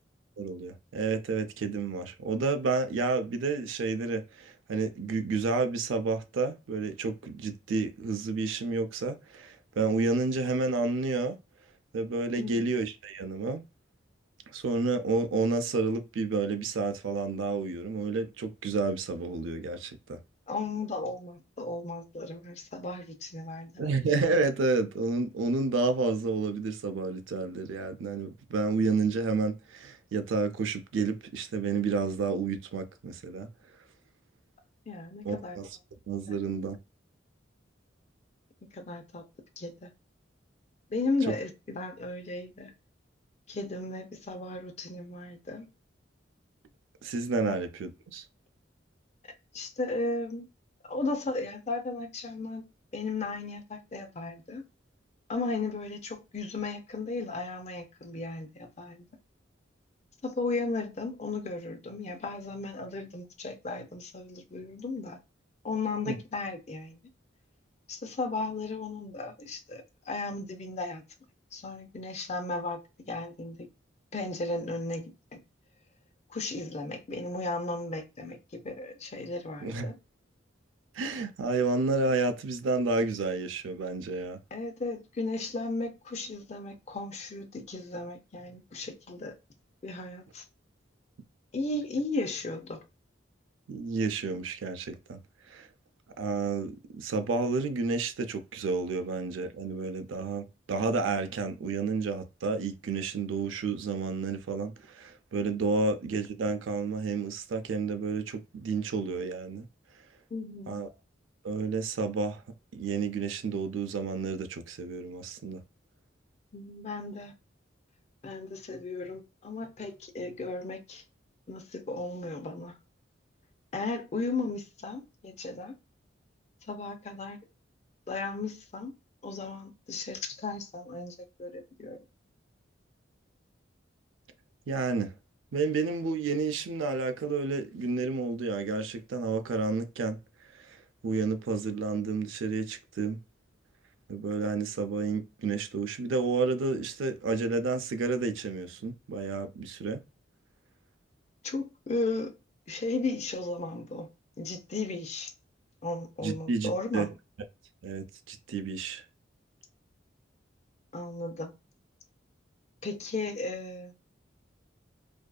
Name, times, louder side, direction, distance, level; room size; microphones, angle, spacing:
voice 1, 0.4-11.4 11.9-13.6 14.5-20.2 23.8-33.5 35.2-35.7 36.1-36.8 47.0-48.2 66.1-66.2 79.6-79.9 80.9-84.4 93.7-95.2 95.5-95.7 96.2-109.7 110.7-110.9 111.4-112.4 112.7-115.6 134.7-135.1 135.5-140.2 140.5-140.8 141.0-143.2 144.1-150.0 156.2-157.1 157.8-159.0, right 4 dB, 90° right, 0.4 m, -30 dB
voice 2, 12.4-12.7 20.5-23.9 34.9-35.6 36.3-36.4 38.7-39.2 39.6-39.9 40.9-42.7 43.5-45.7 47.4-47.6 49.5-50.5 50.9-52.6 52.9-54.6 55.3-59.0 60.2-65.2 65.6-67.0 67.9-71.0 71.5-73.7 74.1-75.4 76.3-80.0 84.5-89.4 89.8-90.4 91.5-92.8 110.3-110.8 116.5-117.3 118.2-121.0 121.5-122.7 123.7-125.7 126.7-127.4 128.1-128.9 129.2-132.0 151.4-152.3 152.7-154.1 154.4-155.3 155.8-157.1 160.9-161.5 162.8-163.9, left 3 dB, 35° left, 0.4 m, -35 dB
2.6 x 2.3 x 2.2 m
head